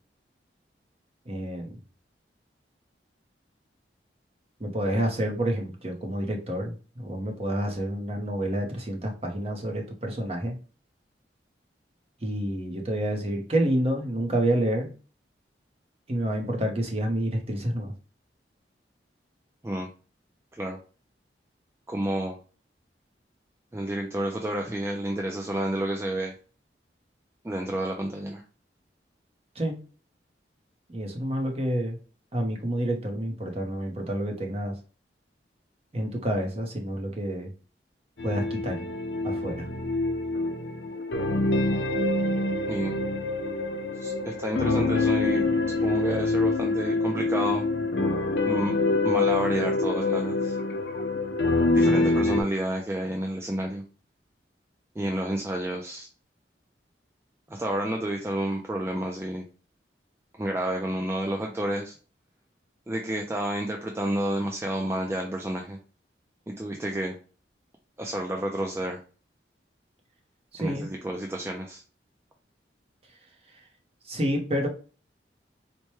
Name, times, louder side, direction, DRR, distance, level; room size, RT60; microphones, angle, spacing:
voice 1, 1.3-1.8 4.6-10.6 12.2-14.9 16.1-17.9 29.6-29.8 30.9-32.0 32.3-34.7 35.9-37.5 38.2-38.8 39.2-39.7 70.5-70.9 74.1-74.7, right 1 dB, 35° right, 3 dB, 0.7 m, -28 dB
voice 2, 21.9-22.4 23.7-26.3 27.4-28.4 42.7-43.0 43.9-45.4 45.8-47.6 48.4-48.7 49.0-50.6 51.7-53.8 55.0-56.1 57.5-59.4 60.4-62.0 62.9-65.8 66.5-67.2 68.0-69.0 70.6-71.8, right 1 dB, 15° right, 1 dB, 0.3 m, -30 dB
sound 1, 38.2-52.4, left 2 dB, 70° left, 0.5 m, -26 dB
4.3 x 2.1 x 3.1 m, 0.37 s
head